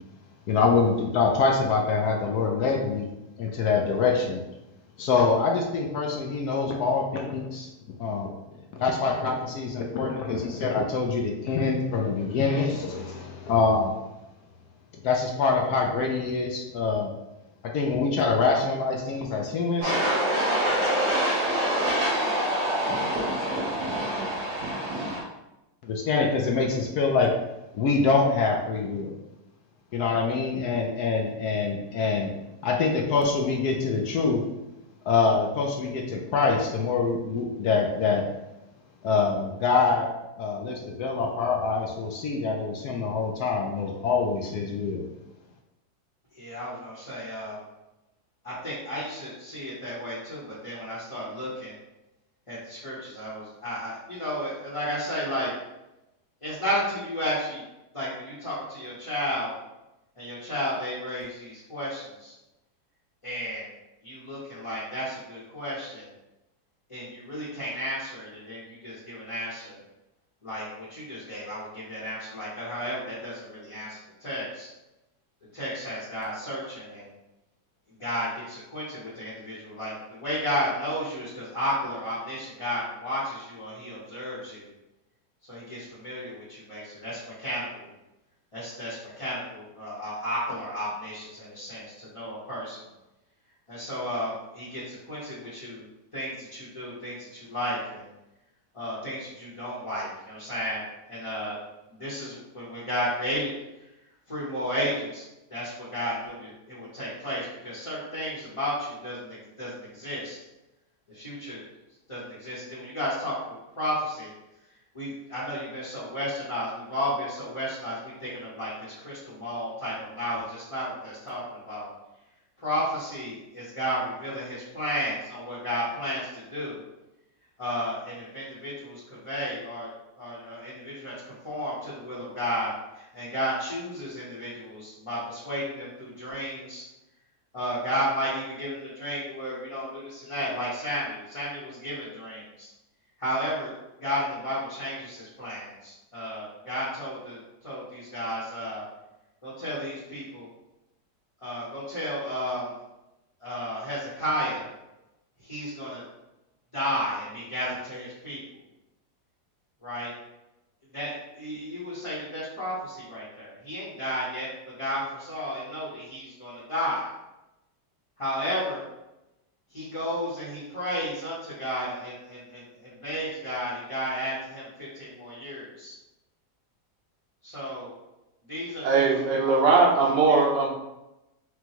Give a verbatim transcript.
You know, I wouldn't thought twice about that had the Lord led me into that direction. So I just think personally, he knows all things. Um, that's why prophecy is important, because he said, I told you the end from the beginning. Um, that's just part of how great he is. Uh, I think when we try to rationalize things as humans, understand it, because it makes us feel like we don't have free will. You know what I mean? And and and and I think the closer we get to the truth, uh, the closer we get to Christ, the more that that uh, God uh, lifts the veil off our eyes, we'll see that it was him the whole time. It was always his will. Yeah, I was gonna say, uh, I think I should see it that way too. But then when I started looking at the scriptures, I was, I, you know, like I say, like it's not until you actually, like when you talking to your child. And your child, they raise these questions, and you looking like that's a good question, and you really can't answer it, and then you just give an answer like what you just gave. I would give that answer like that. However, that doesn't really answer the text. The text has God searching, and God gets acquainted with the individual. Like the way God knows you is because ocular, omniscient, God watches you or he observes you, so he gets familiar with you. Basically, that's mechanical. That's that's mechanical, uh, ocular omniscience in a sense, to know a person. And so uh, he gets acquainted with you, things that you do, things that you like, and uh, things that you don't like, you know what I'm saying? And uh, this is when, when God created free will agents, that's what God knew it, it would take place, because certain things about you doesn't, doesn't exist. The future doesn't exist. Then when you guys talk about prophecy, We, I know you've been so westernized, we've all been so westernized, we're thinking of like this crystal ball type of knowledge. It's not what that's talking about. Prophecy is God revealing his plans on what God plans to do. Uh, and if individuals convey or, or uh, individuals conform to the will of God, and God chooses individuals by persuading them through dreams. Uh, God might even give them the dream where we don't do this and that, like Samuel. Samuel was given dreams. However, God in the Bible changes his plans. Uh, God told the, told these guys, uh, go tell these people, uh, go tell uh, uh, Hezekiah he's going to die and be gathered to his people. Right? That you would say that that's prophecy right there. He ain't died yet, but God foresaw and know that he's going to die. However, he goes and he prays unto God and, and, and begs God, and God adds to him fifteen more years. So these are. Hey, hey, LeRon, I'm more. Um,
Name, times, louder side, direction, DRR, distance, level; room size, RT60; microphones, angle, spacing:
voice 1, 0.5-3.1 3.4-4.4 5.0-7.7 8.0-8.3 8.7-13.9 15.0-17.1 17.6-19.9 25.8-27.4 27.7-29.1 29.9-32.4 32.6-34.6 35.1-38.3 39.0-40.1 40.4-45.1, left 4 dB, 70° left, 1 dB, 1.0 m, -25 dB
sound 1, 19.8-25.2, right 1 dB, 50° right, 1.5 m, -26 dB
voice 2, 46.4-47.6 48.4-51.7 52.5-55.5 56.4-57.6 57.9-59.5 60.2-62.3 63.2-63.7 64.0-66.1 66.9-69.8 70.4-74.7 75.5-77.1 78.0-84.7 85.5-87.9 88.5-92.8 93.7-95.9 96.1-98.1 98.7-100.8 101.1-101.6 101.9-103.5 104.3-105.2 105.5-110.4 111.1-111.6 112.1-114.3 114.9-121.9 122.6-126.8 127.6-129.9 130.2-132.7 132.9-136.8 137.5-142.7 143.2-143.7 144.0-147.4 147.6-148.8 149.4-150.5 151.4-152.7 153.4-154.7 155.4-156.0 156.7-158.4 159.8-160.1 160.9-164.5 164.8-167.1 168.2-168.8 169.7-175.9 177.4-177.9 178.5-179.1 179.4-180.4, equal, 25° left, -11 dB, 0.8 m, -33 dB
voice 3, 178.8-180.7, right 4 dB, 85° right, -1 dB, 1.5 m, -20 dB
6.0 x 2.2 x 2.9 m, 0.94 s
omnidirectional pair, 1.9 m